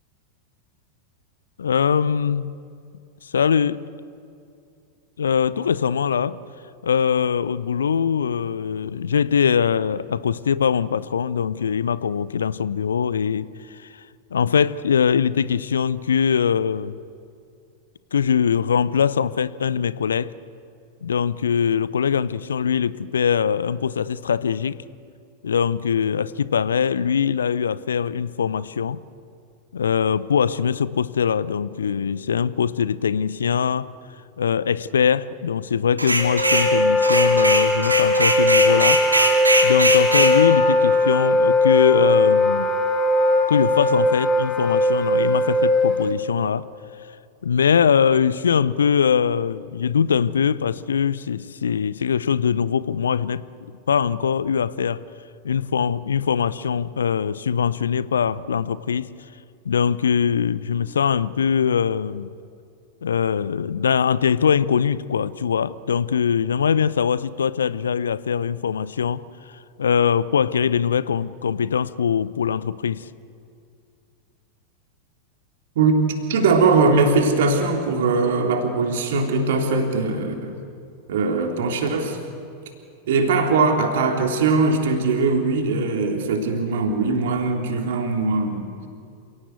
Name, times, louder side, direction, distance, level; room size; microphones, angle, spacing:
voice 1, 1.6-2.5 3.3-3.8 5.2-6.4 6.8-13.5 13.8-13.9 14.3-17.0 18.1-20.3 21.0-24.8 25.4-29.0 29.7-33.9 34.4-39.0 39.6-42.7 43.5-46.7 47.4-53.4 53.9-55.0 55.4-59.1 59.6-62.3 63.0-69.2 69.8-73.1, left 7 dB, 70° left, 0.6 m, -22 dB
sound 1, 36.0-36.7 37.0-40.3, right 1 dB, 85° right, 2.6 m, -20 dB
Wind instrument woodwind instrument, 36.2-46.1, left 2 dB, 25° left, 3.2 m, -19 dB
voice 2, 76.3-80.5 81.1-82.2 83.1-88.7, right 3 dB, 55° right, 3.3 m, -20 dB
28.0 x 17.5 x 8.1 m
figure-of-eight pair, 90°, 0 cm